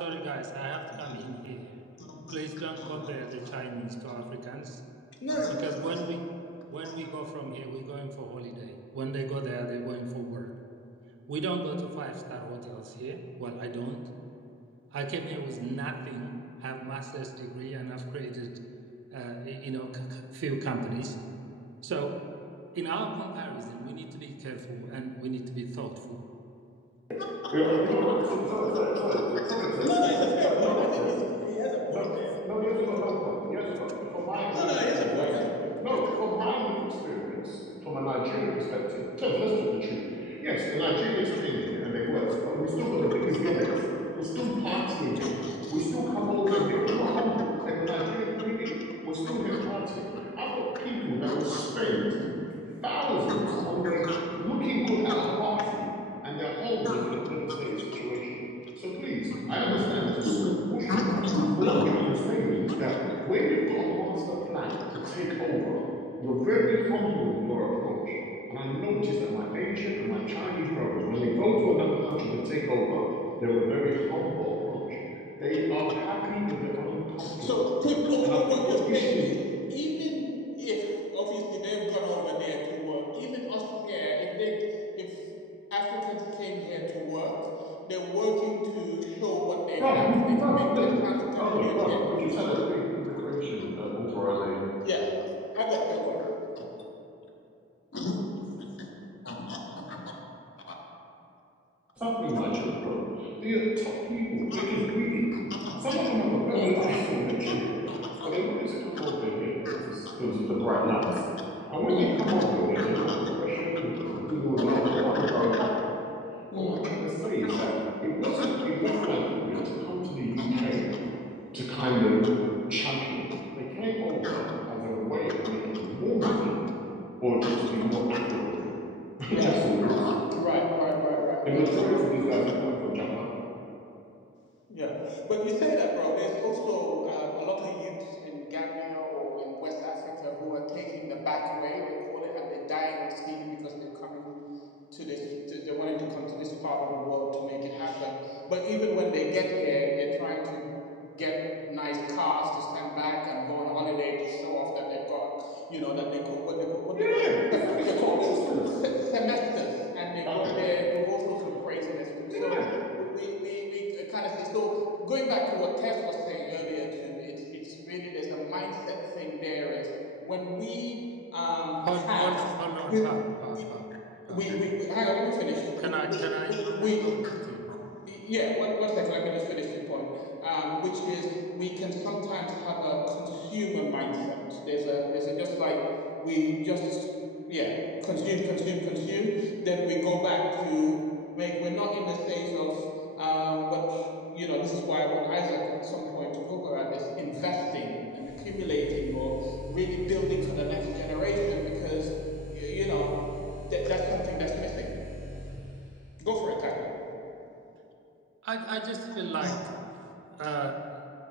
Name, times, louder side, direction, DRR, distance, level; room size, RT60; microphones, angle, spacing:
voice 1, 0.0-1.8 2.3-4.8 5.5-6.2 6.7-10.5 11.3-14.0 14.9-16.3 16.6-18.5 19.1-21.2 21.8-22.1 22.7-26.2 171.8-173.9 174.3-174.4 175.8-177.6 208.4-209.6 209.9-210.0 210.4-210.8, right 4 dB, 85° right, 6 dB, 0.3 m, -35 dB
voice 2, 5.2-5.6 6.8-6.9 27.6-27.8 28.1-28.6 29.1-29.2 29.8-33.2 34.5-36.0 41.3-41.4 41.7-41.8 42.8-42.9 43.4-43.8 44.4-44.5 45.2-45.7 46.5-47.2 48.0-48.1 49.3-49.6 51.2-51.6 52.2-52.3 53.3-54.2 55.1-55.2 56.8-57.1 57.5-57.6 59.3-59.8 60.2-60.6 60.9-62.0 62.8-63.0 64.7-65.1 77.2-79.4 79.7-84.5 85.0-85.2 85.7-87.5 87.9-90.1 90.4-92.2 92.5-92.6 94.8-96.7 97.9-98.9 99.2-100.1 100.7-100.8 104.5-104.7 105.3-106.1 106.5-107.0 107.5-107.6 107.9-108.4 108.9-109.0 109.6-109.8 111.9-112.2 112.8-113.4 114.0-114.2 114.7-115.5 116.5-116.8 117.5-117.7 118.2-118.5 118.8-119.1 120.3-120.6 123.3-123.4 124.2-124.4 126.2-126.4 127.4-127.6 127.9-128.2 129.2-129.6 129.8-131.8 132.3-132.4 134.7-144.4 144.9-150.7 151.1-151.4 151.7-162.6 162.9-169.9 170.2-171.0 171.3-172.3 172.9-173.2 173.6-173.7 174.3-177.4 178.1-185.8 186.2-187.1 187.5-191.1 191.3-192.9 193.2-202.1 202.5-203.2 203.7-204.9 206.2-206.9 209.4-209.5, left 1 dB, 75° left, 0 dB, 0.5 m, -31 dB
voice 3, 27.5-29.9 30.1-31.1 31.9-32.0 32.5-35.4 35.8-43.7 44.1-45.3 45.7-48.7 49.0-52.1 52.8-54.0 54.3-55.9 56.2-58.4 58.8-61.2 61.6-62.9 63.3-65.8 66.2-68.2 68.5-73.0 73.4-75.0 75.4-77.5 78.2-78.4 78.7-79.3 89.8-90.9 91.4-94.6 102.0-105.3 105.8-107.8 108.2-111.0 111.7-113.1 113.4-115.8 116.6-117.7 118.0-120.9 121.5-122.2 122.7-123.3 123.5-126.5 127.2-128.7 129.2-130.0 131.5-133.3 156.9-157.4 158.1-158.6 160.3-160.5 162.3-162.6, equal, 5° right, -7 dB, 0.9 m, -28 dB
sound 1, 198.2-206.2, equal, 40° left, 0.8 m, -40 dB
4.4 x 3.6 x 3.2 m, 2.7 s
head